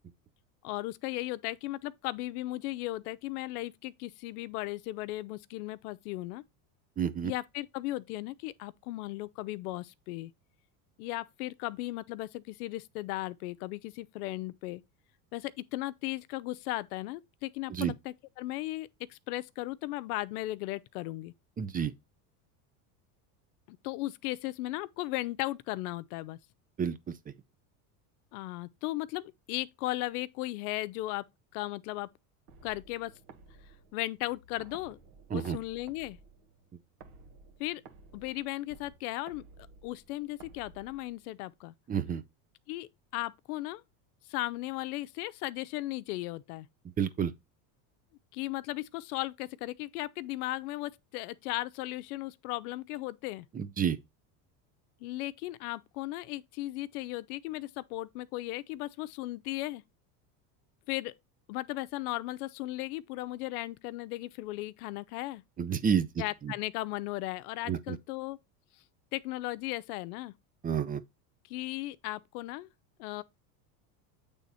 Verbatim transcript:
और उसका यही होता है कि मतलब कभी भी मुझे ये होता है कि मैं लाइफ के किसी भी बड़े से बड़े मुश्किल में फँसी हूँ ना, हुँ, हुँ। या फिर कभी होती है ना कि आपको मान लो कभी बॉस पे या फिर कभी मतलब ऐसे किसी रिश्तेदार पे, कभी किसी फ्रेंड पे, वैसा इतना तेज का गुस्सा आता है ना, लेकिन आपको जी, लगता है कि अगर मैं ये एक्सप्रेस करूँ तो मैं बाद में रिग्रेट करूँगी। जी। तो उस केसेस में ना आपको वेंट आउट करना होता है बस। बिल्कुल सही। हाँ, तो मतलब एक कॉल अवे कोई है जो आपका मतलब आप करके बस वेंट आउट कर दो, हुँ, वो हुँ। सुन लेंगे। फिर मेरी बहन के साथ क्या है और अ, उस टाइम जैसे क्या होता है ना माइंडसेट आपका, हुँ, हुँ। कि आपको ना सामने वाले से सजेशन नहीं चाहिए होता है बिल्कुल। कि मतलब इसको सॉल्व कैसे करें, क्योंकि आपके दिमाग में वो च- चार सॉल्यूशन उस प्रॉब्लम के होते हैं। जी। लेकिन आपको ना एक चीज ये चाहिए होती है कि मेरे सपोर्ट में कोई है कि बस वो सुनती है, फिर मतलब ऐसा नॉर्मल सा सुन लेगी, पूरा मुझे रेंट करने देगी, फिर बोलेगी खाना खाया, जी, जी, क्या जी। खाने का मन हो रहा है। और हाँ, आजकल हाँ। तो टेक्नोलॉजी ऐसा है ना हाँ, हाँ। कि आपको ना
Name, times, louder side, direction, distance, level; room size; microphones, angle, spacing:
voice 1, 0.6-6.4 7.2-10.3 11.0-14.8 15.3-21.3 23.7-26.4 28.3-31.2 31.5-32.1 32.6-33.1 33.9-35.0 35.3-36.2 37.6-37.8 38.1-39.4 39.8-41.7 42.7-43.8 44.3-46.7 48.3-53.5 55.0-59.8 60.9-61.1 61.5-65.4 66.2-68.4 69.1-70.3 71.5-72.7 73.0-73.2, left 18 dB, 80° left, 0.7 m, -36 dB
voice 2, 7.0-7.3 17.7-17.9 21.6-21.9 26.8-27.3 35.3-35.6 41.9-42.2 46.8-47.3 53.5-54.0 65.6-66.5 67.7-68.0 70.6-71.0, right 8 dB, 20° right, 0.5 m, -30 dB
sound 1, 32.5-41.5, right 4 dB, 60° right, 1.4 m, -55 dB
8.3 x 3.5 x 4.1 m
supercardioid pair, 115°, 45 cm